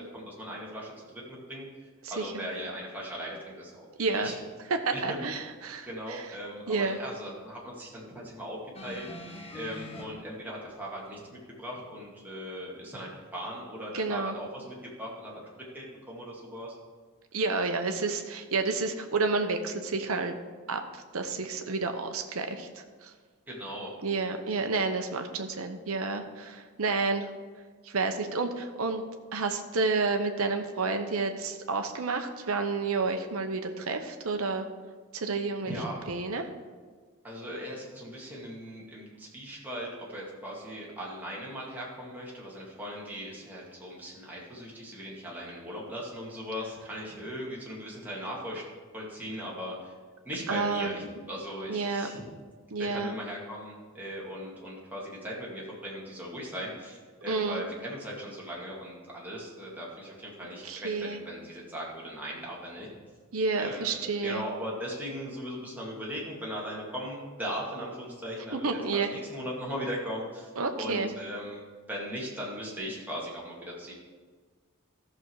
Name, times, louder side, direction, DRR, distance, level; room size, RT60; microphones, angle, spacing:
voice 1, 0.1-4.3 4.9-5.3 5.9-9.1 9.5-11.2 11.6-15.5 15.7-16.7 23.5-23.9 35.6-36.0 37.2-48.6 48.9-49.9 50.2-52.2 52.8-62.9 63.6-68.7 68.9-70.5 70.8-71.6 71.9-73.9, equal, 10° right, -5 dB, 2.2 m, -38 dB
voice 2, 2.0-2.5 4.0-4.3 4.8-6.2 6.7-7.0 13.9-14.3 17.3-20.4 20.7-22.7 23.0-23.1 24.0-27.3 27.9-29.0 29.3-34.6 35.1-35.7 36.1-36.5 50.5-50.9 51.7-52.1 52.7-53.1 57.3-57.6 60.6-61.2 63.3-64.4 68.5-69.1 70.6-71.1, right 4 dB, 70° right, 5 dB, 0.9 m, -30 dB
sound 1, 8.7-10.0 11.0-11.1, left 1 dB, 25° left, 1.2 m, -42 dB
14.5 x 6.4 x 4.8 m, 1.5 s
head